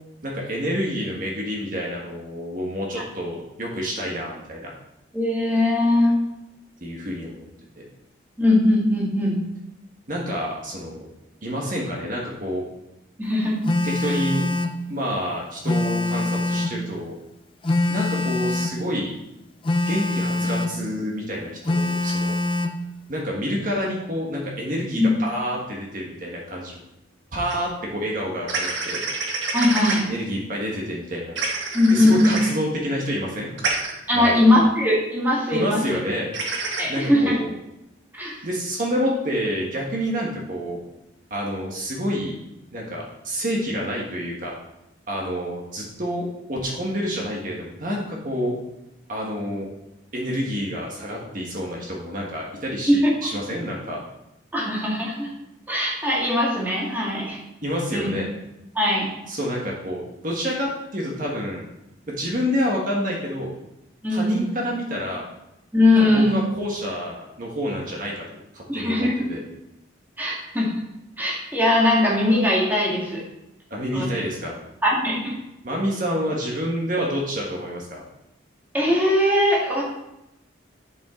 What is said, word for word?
なんかエネルギーの巡りみたいなのをもうちょっと良くしたいなみたいなっへえ。ていうふうに思ってて。うんうんうんうん。なんか、その、いませんかね、なんかこう、適当に、まあ、人を観察してると、なんかこう、すごい元気はつらつみたいな人、その、なんか見るからにこう、なんかエネルギーがバーって出てるみたいな感じの、パーってこう笑顔が明るくて、はいはい。エネルギーいっぱい出ててみたいな。うんうですごいんうん。活動的な人いません？あ、い周りに。ます。いますいいますよます。ね。なんかこう、で、そんでもって逆になんかこう、あの、すごい、なんか正気がないというか、あの、ずっと落ち込んでるじゃないけれども、なんかこう、あの、エネルギーが下がっていそうな人もなんかいたりし、しません？なんか、はい、いますね。はい。いますうん。よね。はい。そう、なんかこう、どちらかっていうと多分、自分ではわかんないけど、うん。他人から見たら、う多分僕はん。後者の方なんじゃないかと勝手に思ってて。いやー、なんか耳が痛いです。あ、耳痛いですか？はい。マミさんは自分ではどっちだと思いますか？ええー、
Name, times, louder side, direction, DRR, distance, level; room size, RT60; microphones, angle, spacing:
voice 1, 0.2-4.7 6.8-7.4 10.1-11.1 11.4-12.6 13.8-14.4 14.9-17.1 17.9-19.1 19.8-22.3 23.1-26.8 27.3-29.0 30.0-31.4 31.9-33.5 34.1-34.6 35.5-36.3 36.9-37.5 38.4-40.8 41.3-42.3 42.7-44.6 45.1-48.5 49.1-49.7 50.1-54.0 57.6-58.3 59.3-61.6 62.1-63.5 64.1-65.2 65.9-69.4 73.7-74.6 75.6-78.0, equal, 45° right, -2 dB, 1.6 m, -28 dB
voice 2, 5.1-6.1 8.4-9.4 13.2-13.6 14.0-14.2 25.0-25.1 29.5-30.0 31.7-32.4 34.1-35.8 36.8-37.4 38.2-38.4 52.9-53.0 54.5-55.3 55.7-57.4 57.9-58.1 58.8-59.1 64.0-64.5 65.7-66.4 68.7-69.1 70.2-70.7 71.2-73.2 73.9-74.1 74.8-75.3 78.7-79.8, left 1 dB, 10° right, -4 dB, 1.9 m, -20 dB
Telephone, 13.6-14.8 15.6-16.8 17.6-18.8 19.6-20.8 21.6-22.8, left 2 dB, 30° left, 0.6 m, -24 dB
sound 1, 27.5-27.6 28.5-30.0 31.4-32.5 33.6-33.9 36.3-36.8, right 3 dB, 80° right, 1.6 m, -27 dB
10.5 x 5.7 x 3.9 m, 0.89 s
head